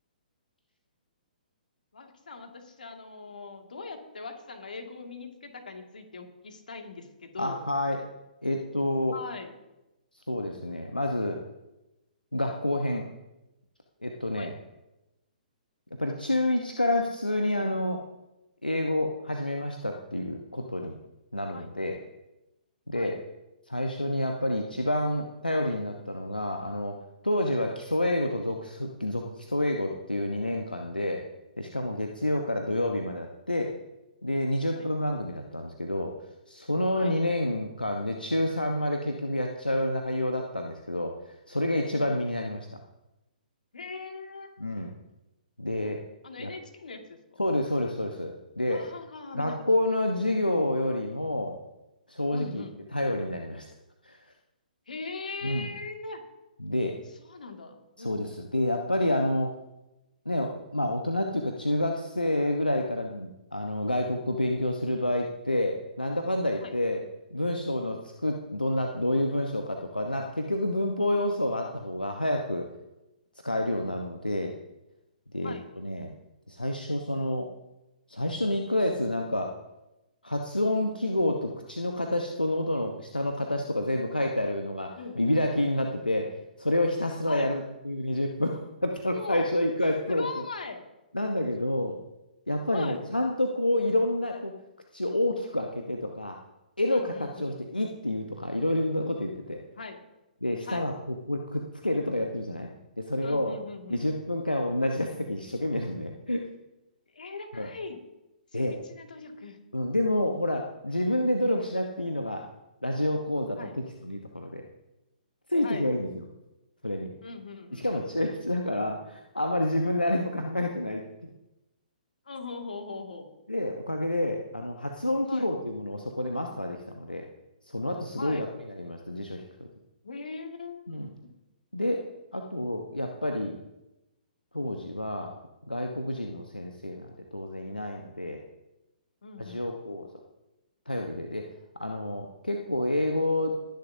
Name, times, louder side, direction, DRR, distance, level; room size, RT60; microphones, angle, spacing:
voice 1, 1.9-7.6 9.1-9.5 14.4-14.5 21.5-21.7 22.9-23.1 32.1-32.2 34.7-34.9 36.9-37.2 41.8-42.2 43.7-44.5 45.8-45.9 46.2-47.5 48.7-49.6 52.3-52.7 54.9-56.2 57.3-58.4 66.6-66.7 75.4-75.7 85.0-85.2 85.8-85.9 87.3-87.5 89.1-89.5 90.1-90.8 92.7-93.0 96.9-97.6 99.8-100.0 100.7-100.9 103.2-104.0 107.1-108.0 108.5-109.6 113.6-113.8 115.6-115.8 117.2-118.1 122.3-123.3 125.3-125.5 128.2-128.5 130.0-130.9 131.2-131.3 139.2-139.7, left 4 dB, 70° left, 4 dB, 2.2 m, -40 dB
voice 2, 7.4-8.0 8.4-9.2 10.3-11.4 12.3-13.0 14.0-14.5 16.0-18.0 18.6-20.9 21.3-22.0 22.9-23.2 23.7-27.0 27.2-31.2 31.6-33.7 34.2-36.1 36.5-42.7 44.6-44.9 45.6-46.0 46.4-46.5 47.4-48.9 49.3-51.6 52.1-52.6 52.9-53.7 54.0-54.2 55.4-55.7 56.6-57.0 58.0-59.5 60.2-67.0 67.3-72.7 73.4-74.5 75.3-76.1 76.5-77.5 78.1-79.5 80.2-86.3 86.6-90.5 91.1-92.0 92.5-94.5 94.9-96.4 96.8-99.6 100.4-102.7 103.0-103.5 103.9-106.5 107.5-107.7 108.5-108.8 109.7-112.4 112.8-114.6 115.5-116.2 116.8-117.1 117.7-121.0 123.5-127.3 127.6-129.4 130.9-131.1 131.7-132.0 132.3-133.5 134.5-135.4 135.7-138.4 139.4-140.1 140.9-141.5 141.7-143.5, left 1 dB, 90° left, 3 dB, 1.1 m, -28 dB
20.0 x 10.5 x 2.8 m, 0.95 s
figure-of-eight pair, 125°, 5 cm